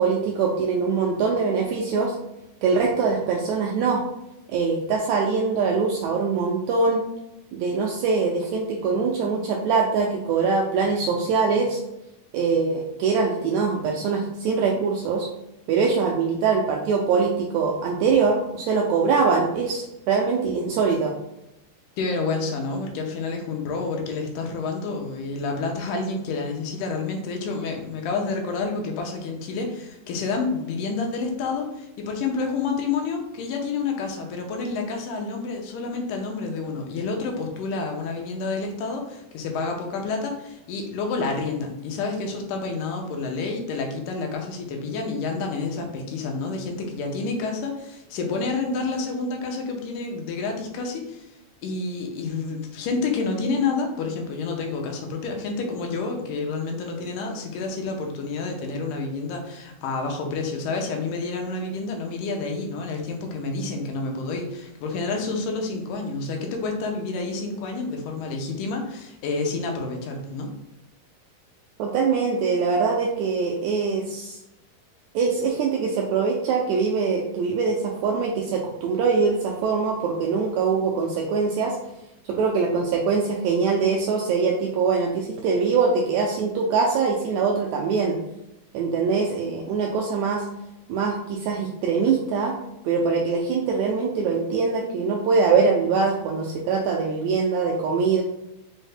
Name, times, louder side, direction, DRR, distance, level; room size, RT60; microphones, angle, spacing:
voice 1, 0.0-2.1 2.6-4.0 4.5-7.0 7.5-11.8 12.3-15.3 15.7-21.1 71.8-74.4 75.1-81.8 82.3-88.2 88.7-90.5 90.9-92.5 92.8-98.2, right 5 dB, 85° right, 0 dB, 1.6 m, -23 dB
voice 2, 22.0-51.3 51.6-70.5, left 4 dB, 85° left, 2 dB, 2.2 m, -29 dB
5.5 x 2.1 x 3.3 m, 0.89 s
omnidirectional pair, 3.7 m